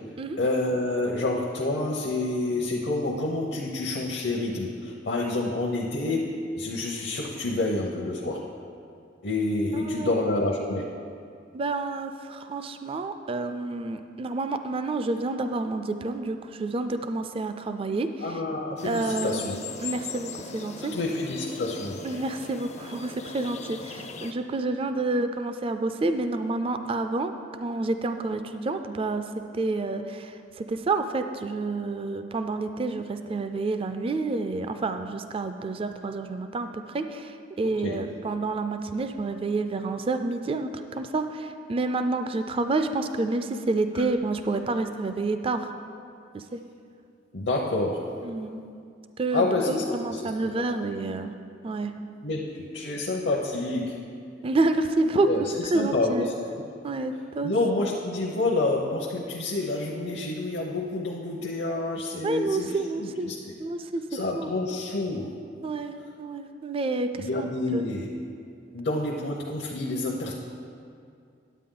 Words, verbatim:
Mmh mh. Heu, genre toi, c'est c'est comment comment tu tu changes ces rythmes? Par exemple, en été, je je suis sûr que tu veilles un peu le soir et et tu dors la la journée. Ben, franchement, hem, normalement maintenant je viens d'avoir mon diplôme, du coup je viens de commencer à travailler. Ah, Heu, félicitations. Merci beaucoup, c'est gentil. Toutes mes félicitations. Merci beaucoup, c'est très gentil. Du coup, je viens de commencer à bosser, mais normalement avant, quand j'étais encore étudiante, bah, c'était, heu, c'était ça en fait. Je pendant l'été, je restais réveillée la nuit et enfin jusqu'à deux heures, trois heures du matin à peu près et heu, OK. pendant la matinée, je me réveillais vers onze heures midi, un truc comme ça. Mais maintenant que je travaille, je pense que même si c'est l'été, ben, je pourrais pas rester réveillée tard, tu sais? D'accord. Mmh. Que Ah ouais, ça plutôt c'est commencer à neuf heures et heu, ouais. mais tu tu es sympathique. Merci beaucoup, Heu, c'est c'est très sympa, gentil. oui, c'est Ouais, toi non, moi aussi. je te dis voilà, parce que tu sais, la journée chez nous, il y a beaucoup d'embouteillages, Ouais, c'est moi c'est aussi, moi fou, tu aussi. sais. Moi aussi, c'est Ça fou. rend fou. Ouais, ouais. Mais Il qu'est-ce y a qu'on peut des dans les points de conflit, les inter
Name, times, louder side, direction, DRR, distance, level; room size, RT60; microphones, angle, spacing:
voice 1, 0.4-8.4 9.2-10.9 18.2-19.6 20.8-22.1 37.6-38.0 44.0-44.1 47.3-48.1 49.3-50.6 52.2-54.1 55.2-56.7 57.4-63.3 64.1-65.3 67.2-68.1 68.7-70.3, left 2 dB, 65° left, -3 dB, 0.8 m, -28 dB
voice 2, 11.5-18.1 18.8-19.4 19.8-20.9 22.0-27.3 27.6-29.3 29.5-45.7 46.3-46.6 48.2-48.6 49.2-51.3 51.6-51.9 54.4-55.3 55.7-56.3 56.8-57.5 57.8-57.9 62.2-63.3 63.6-64.0 64.3-64.5 65.6-67.8, right 3 dB, 30° right, 8 dB, 0.4 m, -29 dB
sound 1, 18.8-24.3, left 5 dB, 40° left, 0.5 m, -39 dB
10.0 x 8.5 x 3.8 m, 2.3 s
head